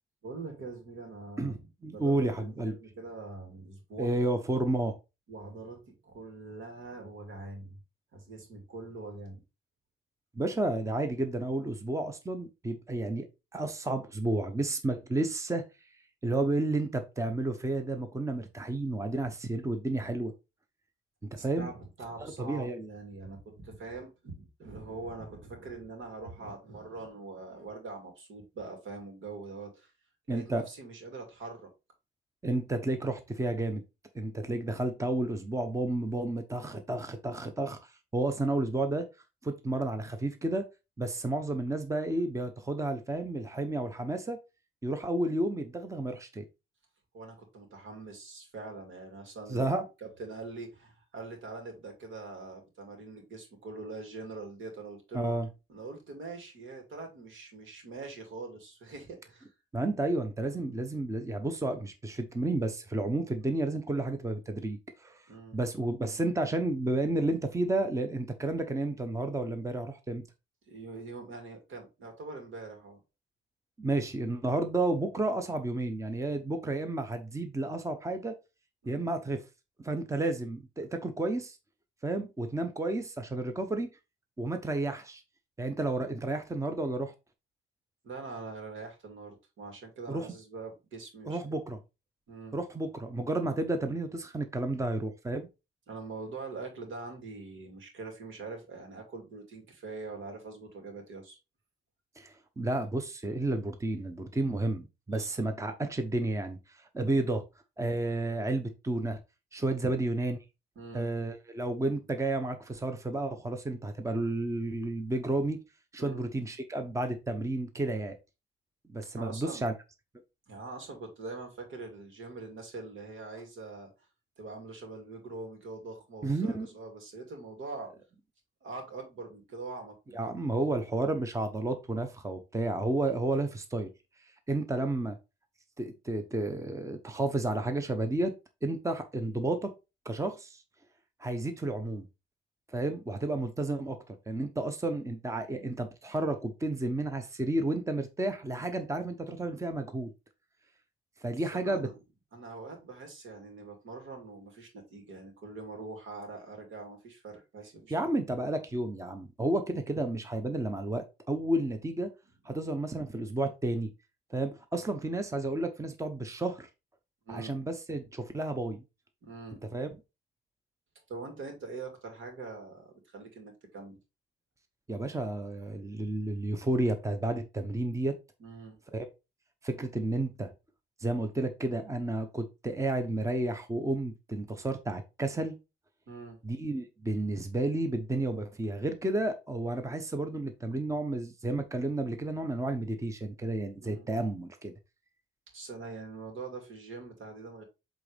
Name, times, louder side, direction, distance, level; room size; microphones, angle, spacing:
voice 1, 0.2-1.6 1.9-4.1 5.3-7.8 8.1-9.4 21.4-29.9 30.3-31.7 47.1-49.7 50.0-55.3 55.7-59.5 63.4-63.5 65.3-65.6 70.7-73.0 78.8-79.1 88.0-91.6 92.3-92.6 95.9-101.4 105.1-105.3 109.8-110.1 110.8-111.1 116.0-116.3 119.2-119.6 120.5-123.9 124.4-127.9 128.6-130.5 151.4-152.0 152.3-158.0 167.3-167.5 169.2-169.6 171.1-174.0 178.4-178.8 186.1-186.4 193.8-194.1 195.5-197.6, right 3 dB, 75° right, 2.8 m, -43 dB
voice 2, 1.8-2.8 4.0-5.0 10.3-13.3 13.5-15.6 16.2-20.3 21.3-21.7 22.2-22.9 30.3-30.6 32.4-33.8 34.1-39.1 39.4-40.7 41.0-44.4 44.8-46.4 49.5-49.8 55.1-55.5 59.7-65.2 65.5-70.2 73.8-78.4 78.8-79.4 79.8-81.6 82.0-83.9 84.4-85.2 85.6-87.1 90.1-90.3 91.2-91.8 92.5-95.5 102.2-107.4 107.8-109.2 109.5-110.4 110.9-115.6 115.9-118.2 118.9-119.7 126.2-126.7 130.1-133.9 134.2-135.2 135.8-138.3 138.6-139.7 140.0-140.6 141.2-142.0 142.7-150.1 151.2-151.9 157.9-162.1 162.4-163.9 164.3-166.7 167.3-168.8 169.7-169.9 174.9-178.2 178.9-179.1 179.6-180.5 181.0-185.6 186.4-194.7, right 2 dB, 15° right, 1.0 m, -31 dB
7.7 x 3.9 x 3.4 m
cardioid pair, 90°, 20 cm